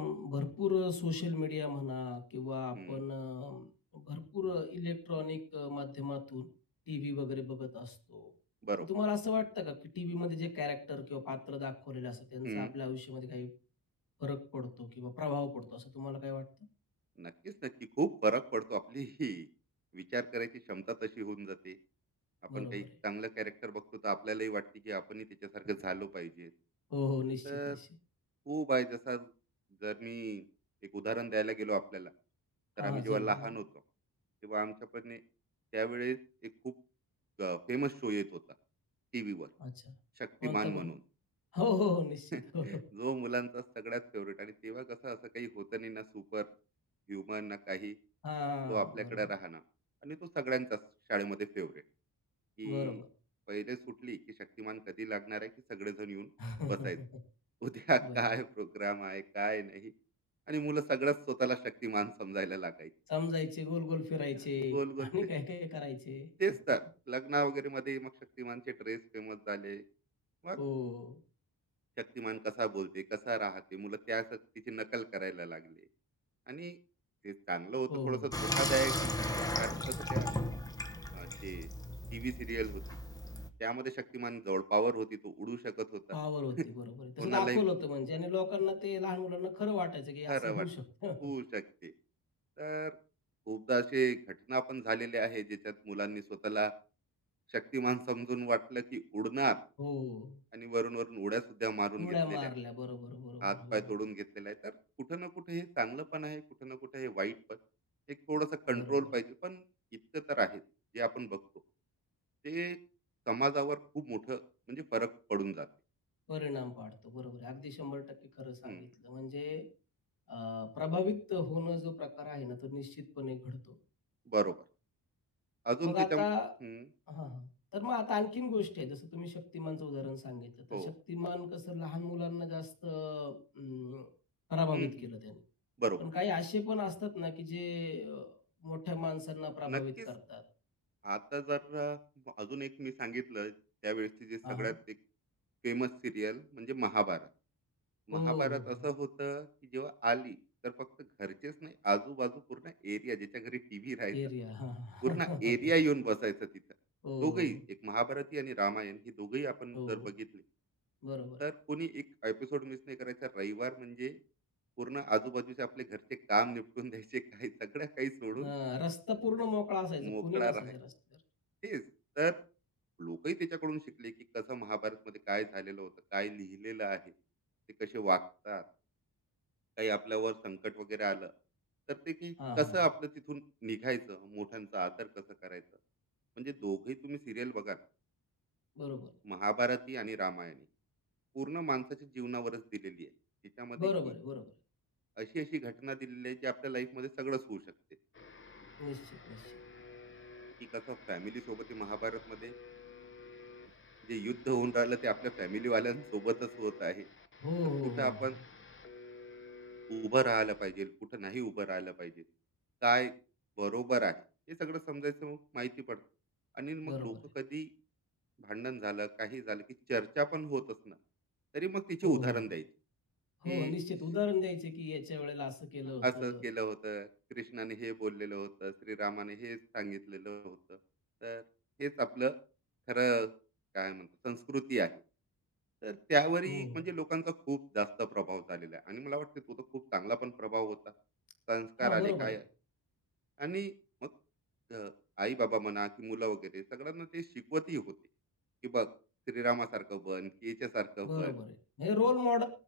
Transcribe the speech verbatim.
भरपूर social media म्हणा किंवा हं, आपण अ, भरपूर इलेक्ट्रॉनिक अ, माध्यमातून टीव्ही वगैरे बघत असतो. तर बरोबर. तुम्हाला असं वाटतं का, की टीव्हीमध्ये जे कॅरेक्टर किंवा पात्र दाखवलेले असतात त्यांचा हं, आपल्या आयुष्यामध्ये काही फरक पडतो किंवा प्रभाव पडतो असं तुम्हाला काय वाटतं? नक्कीच, नक्की. खूप फरक पडतो. आपली ही विचार करायची क्षमता तशी होऊन जाते. आपण काही बरोबर आहे. चांगलं कॅरेक्टर बघतो, तर आपल्यालाही वाटते, की आपणही त्याच्यासारखं झालो पाहिजे. हो, हो. निश्चित, तर निश्चित. खूप आहे. जसं जर मी एक उदाहरण द्यायला गेलो आपल्याला, तर हां, आम्ही हां. जेव्हा जरूर, लहान जरूर. होतो, तेव्हा आमच्या पण ए- त्यावेळेस एक खूप फेमस शो येत होता टीव्हीवर, अच्छा. कोणता शक्तिमान बरं? म्हणून. हो, हो, हो. निश्चित. हो, हो. जो मुलांचा सगळ्यात फेवरेट. आणि तेव्हा कसं असं काही होतं नाही ना, सुपर ह्युमन ना काही, जो हां, आपल्याकडे बरोबर. राहणार. आणि तो सगळ्यांचाच शाळेमध्ये फेवरेट, की बरोबर. पहिले सुटली की शक्तिमान कधी लागणार आहे, की सगळेजण येऊन बसायचं. उद्या काय बरोबर. प्रोग्राम आहे, काय नाही. आणि मुलं सगळंच स्वतःला शक्तिमान समजायला लागायचे. समजायचे, गोल-गोल फिरायचे गोल गोल आणि काय-काय करायचे. तेच तर लग्न वगैरे मध्ये मग शक्तिमानचे ड्रेस फेमस झाले. मग हो. शक्तिमान कसा बोलते, कसा राहते, मुलं त्या तिची नकल करायला लागले. आणि ते चांगलं होतं, हो, थोडंसं हो. धोकादायक ही होतं. कारण कसं त्या अ, जे टीव्ही सिरियल होती, त्यामध्ये शक्तिमान जवळ पॉवर होती, तो उडू शकत होता. पॉवर होती. बरोबर आहे. तसं कोणालाही दाखवलं होतं म्हणजे आणि लोकांना ते लहान मुलांना खरं वाटायचं, की असं खरं होऊ वाटतं, शकतं. होऊ शकते. तर खूपदा असे घटना पण झालेले आहे, ज्याच्यात मुलांनी स्वतःला शक्तिमान समजून वाटलं की उडणार, हो. आणि वरून वरून उड्या सुद्धा मारून उड्या घेतलेल्या आहे. मारल्या. बरोबर, बरोबर. हात पाय हो. तोडून घेतलेला आहे. तर कुठं ना कुठे हे चांगलं पण आहे, कुठं ना कुठे हे वाईट पण. एक थोडंसं कंट्रोल बरोबर. पाहिजे. पण इतकं तर आहेच, जे आपण बघतो ते समाजावर खूप मोठं म्हणजे फरक पडून जाते. परिणाम पाडतो. बरोबर आहे. अगदी शंभर टक्के खरं हम्म, सांगितलं. म्हणजे अ, प्रभावित होणं जो प्रकार आहे ना, तो निश्चितपणे घडतो. बरोबर. अजून मग त्याच्या आता हम्म, हां, हां. तर मग आता आणखीन गोष्टी आहेत. जसं तुम्ही शक्तिमानचं उदाहरण सांगितलं. तर हो. शक्तिमान कसं लहान मुलांना जास्त अं, हम्म, प्रभावित हम्म, केलं त्याने. पण बरोबर. काही असे पण असतात ना, की जे अ, मोठ्या माणसांना प्रभावित नक्कीच. करतात. आता जर अ, अजून एक मी सांगितलं, त्यावेळेसची जी हां, हां. सगळ्यात एक फेमस सिरियल म्हणजे महाभारत. हो, हो, महाभारत हो. असं होतं, की जेव्हा आली, तर फक्त घरचेच नाही, आजूबाजू पूर्ण एरिया, ज्याच्या घरी टीव्ही राहायचा, एरिया. हां, पूर्ण हां. एरिया येऊन बसायचं तिथं. दोघंही, हो, एक महाभारती आणि रामायण, ही दोघंही आपण जर हो. बघितले, बरोबर तर आहे. कोणी एक एपिसोड मिस नाही करायचा. रविवार म्हणजे पूर्ण आजूबाजूचे आपले घरचे काम निपटून द्यायचे, काही सगळं काही सोडून हां, रस्ता पूर्ण मोकळा असायचा. कुणी मोकळा राहायचा. नसायचं रस्त्यावर. तेच तर लोकही त्याच्याकडून शिकले, की कसं महाभारतमध्ये काय झालेलं होतं, काय लिहिलेलं आहे, ते कसे वागतात, काही आपल्यावर संकट वगैरे आलं, तर ते की हां, कसं हां. आपलं तिथून निघायचं, मोठ्यांचा आदर कसं करायचं. म्हणजे दोघंही तुम्ही सिरियल बघा ना, बरोबर. महाभारती आणि रामायणी, पूर्ण माणसाच्या जीवनावरच दिलेली आहे. त्याच्यामध्ये बरोबर की आहे, बरोबर आहे. अशी अशी घटना दिलेली आहे, जी आपल्या लाईफमध्ये सगळंच होऊ शकते. निश्चित, निश्चित. की कसं फॅमिली सोबत महाभारतमध्ये जे युद्ध होऊन राहिलं, ते आपल्या फॅमिलीवाल्यांसोबतच होत आहे. हो, तर हो, कुठं हो, आपण हो. उभं राहायला पाहिजे, कुठं नाही उभं राहायला पाहिजे, काय बरोबर आहे, हे सगळं समजायचं मग माहिती पडतं. आणि मग बरोबर लोक आहे. कधी भांडण झालं, काही झालं, की चर्चा पण होत असणार, तरी मग तिचे हो, हो. उदाहरण द्यायचे, हो, हो. की निश्चित उदाहरण द्यायचे, की याच्या वेळेला असं केलं असं होतं. केलं होतं, कृष्णाने हे बोललेलं होतं, श्रीरामाने हे सांगितलेलं होतं. तर हेच आपलं खरं काय म्हणतात संस्कृती आहे. तर त्यावरही हो. म्हणजे लोकांचा खूप जास्त प्रभाव झालेला आहे, आणि मला वाटतं तो तर खूप चांगला पण प्रभाव होता. संस्कार हां, आले बरोबर काय. आहे. आणि मग आई बाबा म्हणा की मुलं वगैरे सगळ्यांना ते शिकवतही होते, की बघ, श्रीरामासारखं बन, की याच्यासारखं बन. बरोबर आहे. हे रोल मॉडेल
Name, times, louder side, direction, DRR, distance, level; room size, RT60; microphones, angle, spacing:
voice 1, 0.0-3.7 3.9-6.5 6.9-8.3 8.9-13.5 14.2-16.4 22.5-22.9 26.9-27.9 32.8-33.5 39.6-39.9 40.4-40.9 41.5-42.8 48.2-49.2 52.6-53.1 56.4-56.9 58.1-58.2 63.1-66.3 70.6-71.2 77.9-78.3 86.1-90.8 91.0-91.2 99.8-100.4 102.0-103.8 108.7-109.0 116.3-118.0 118.4-119.7 120.3-123.8 125.8-126.5 127.1-127.5 127.7-134.1 134.5-135.4 136.0-138.3 138.6-140.4 144.4-144.7 148.1-148.6 154.1-155.5 157.0-157.6 159.7-160.1 161.0-161.4 168.4-170.8 182.4-182.7 188.8-189.1 193.8-194.4 198.8-199.5 207.4-208.1 216.8-217.2 222.0-222.4 223.4-226.4 236.5-236.8 241.8-242.3 251.0-252.4, left 5 dB, 60° left, 7 dB, 2.1 m, -36 dB
voice 2, 17.2-17.7 18.0-19.5 19.9-21.8 22.5-25.3 25.5-26.5 27.4-27.8 28.5-29.3 29.8-30.4 30.9-32.1 32.8-33.6 34.4-35.2 35.7-36.2 36.6-36.7 37.4-38.4 39.1-39.5 40.4-40.9 42.3-46.5 47.1-48.0 48.7-49.6 50.0-50.8 51.1-51.7 52.6-53.0 53.5-54.2 54.6-56.3 56.7-57.0 57.6-59.9 60.5-62.9 64.7-65.1 66.4-68.1 68.4-69.8 70.4-70.6 72.0-74.3 74.7-75.7 76.5-76.8 77.2-79.1 79.6-80.3 81.1-81.7 82.1-82.8 83.6-86.2 87.2-87.6 90.3-90.6 91.2-91.9 92.6-93.0 93.5-96.7 97.5-99.6 100.5-102.5 103.4-104.7 105.1-107.3 108.3-109.6 110.1-110.6 110.9-111.4 112.4-112.8 113.3-114.4 114.7-115.7 118.6-118.9 124.3-124.5 125.6-126.2 126.6-126.8 130.7-130.9 134.7-134.9 135.8-136.0 139.7-140.1 141.0-142.0 142.4-143.5 143.8-144.7 145.6-147.3 148.1-149.5 149.7-150.4 150.6-150.7 151.2-154.2 155.0-156.5 157.2-157.6 157.8-160.3 161.4-164.2 164.8-166.0 166.3-168.5 170.0-170.6 171.6-171.8 172.2-172.4 173.0-177.0 177.8-178.6 179.8-181.3 181.9-185.1 185.5-185.6 186.4-187.8 189.2-190.6 191.3-193.1 193.6-193.8 195.2-197.6 200.7-202.5 204.0-207.1 208.0-208.3 209.9-212.1 212.8-213.1 213.6-214.2 214.5-216.0 216.5-217.7 218.4-219.6 219.9-220.9 221.5-222.6 223.5-223.7 226.0-230.8 231.2-231.4 231.8-232.4 232.9-233.3 233.7-234.9 235.8-239.3 239.9-240.8 241.5-242.4 243.4-243.7 244.0-244.1 244.7-244.9 245.2-247.9 248.6-248.9 249.3-251.3, right 3 dB, 25° right, 14 dB, 0.6 m, -35 dB
Water tap faucet / Sink (filling or washing), 78.3-83.5, left 1 dB, 10° left, 1.1 m, -36 dB
sound 1, 198.1-210.7, left 4 dB, 30° left, 1.1 m, -53 dB
19.0 x 12.5 x 2.9 m, 0.32 s
wide cardioid pair, 175°, 39 cm